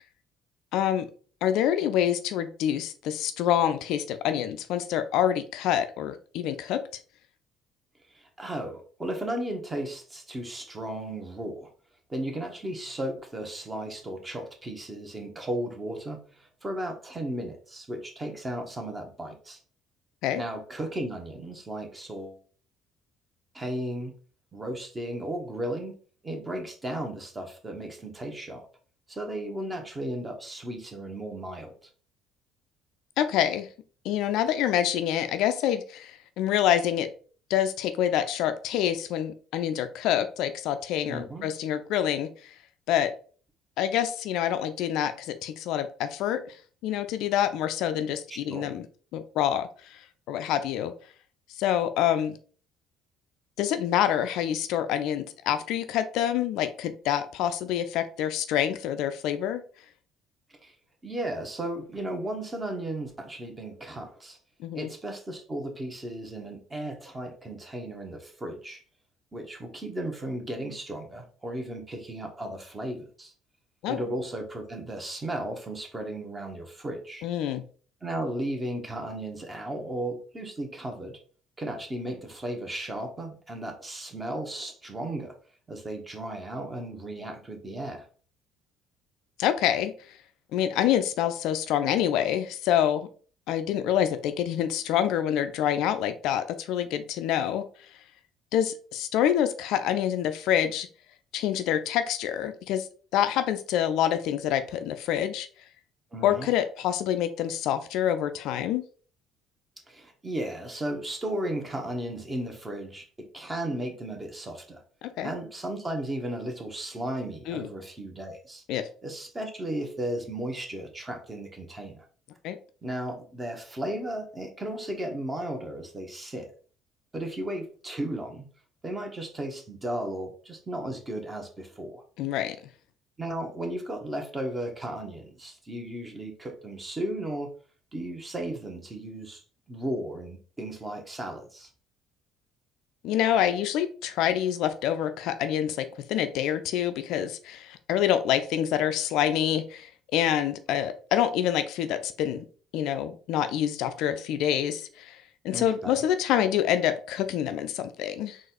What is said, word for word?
Um, are there any ways to reduce the strong taste of onions once they're already cut or even cooked? Oh, well, if an onion tastes too strong raw, then you can actually soak the sliced or chopped pieces in cold water for about ten minutes, which takes out some of that bite. Okay. Now, cooking onions, like sauteing, roasting, or grilling, it breaks down the stuff that makes them taste sharp, so they will naturally end up sweeter and more mild. Okay. You know, now that you're mentioning it, I guess I am realizing it does take away that sharp taste when onions are cooked, like sauteing or Mhm. roasting or grilling. But I guess, you know, I don't like doing that because it takes a lot of effort, you know, to do that more so than just eating Sure. them raw or what have you. So, um, does it matter how you store onions after you cut them? Like, could that possibly affect their strength or their flavor? Yeah, so, you know, once an onion's actually been cut, Hmm. it's best to store the pieces in an airtight container in the fridge, which will keep them from getting stronger or even picking up other flavors. Oh, It'll also prevent their smell from spreading around your fridge. mm, Now, leaving cut onions out or loosely covered can actually make the flavor sharper and that smell stronger as they dry out and react with the air. okay. I mean, onions smell so strong anyway, so I didn't realize that they get even stronger when they're drying out like that. That's really good to know. Does storing those cut onions in the fridge change their texture? Because that happens to a lot of things that I put in the fridge. Or could Mhm. it possibly make them softer over time? Yeah, so storing cut onions in the fridge, it can make them a bit softer Okay. and sometimes even a little slimy Mm, over a few days, yeah. especially if there's moisture trapped in the container. Right. Now, their flavor, it can also get milder as they sit, but if you wait too long, they might just taste dull or just not as good as before. Right. Now, when you've got leftover cut onions, do you usually cook them soon or do you save them to use raw in things like salads? You know, I usually try to use leftover cut onions like within a day or two because I really don't like things that are slimy. And uh, I don't even like food that's been, you know, not used after a few days. And so most of Okay. the time I do end up cooking them in something.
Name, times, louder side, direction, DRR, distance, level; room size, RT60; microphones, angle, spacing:
voice 1, 0.7-1.1 1.4-6.8 20.2-20.4 33.2-33.7 34.0-37.1 37.5-42.5 42.9-43.1 43.8-46.6 46.8-48.9 49.1-50.9 51.6-52.4 53.6-59.6 64.6-64.9 73.8-74.0 77.2-77.6 89.4-89.9 90.5-93.1 93.5-97.6 98.5-100.9 101.3-102.9 103.1-105.5 106.2-108.8 115.0-115.3 117.5-117.7 118.7-118.9 122.4-122.6 132.2-132.6 143.0-152.4 152.7-158.4, left 10 dB, 65° left, 10 dB, 0.3 m, -27 dB
voice 2, 8.1-11.7 12.1-19.6 20.4-22.4 23.5-24.1 24.5-25.9 26.2-28.6 29.1-31.7 41.1-41.5 48.3-48.7 60.6-60.8 61.0-64.4 64.7-68.8 69.3-73.3 73.9-77.2 78.0-81.2 81.6-85.3 85.7-88.1 106.1-106.5 109.9-114.8 115.2-118.6 119.0-122.0 122.8-126.5 127.1-128.5 128.8-132.0 133.2-137.5 137.9-139.4 139.7-141.7 155.5-156.0, right 1 dB, 25° right, 3 dB, 1.3 m, -35 dB
4.0 x 2.5 x 4.1 m, 0.41 s
hypercardioid pair, 55°, 0 cm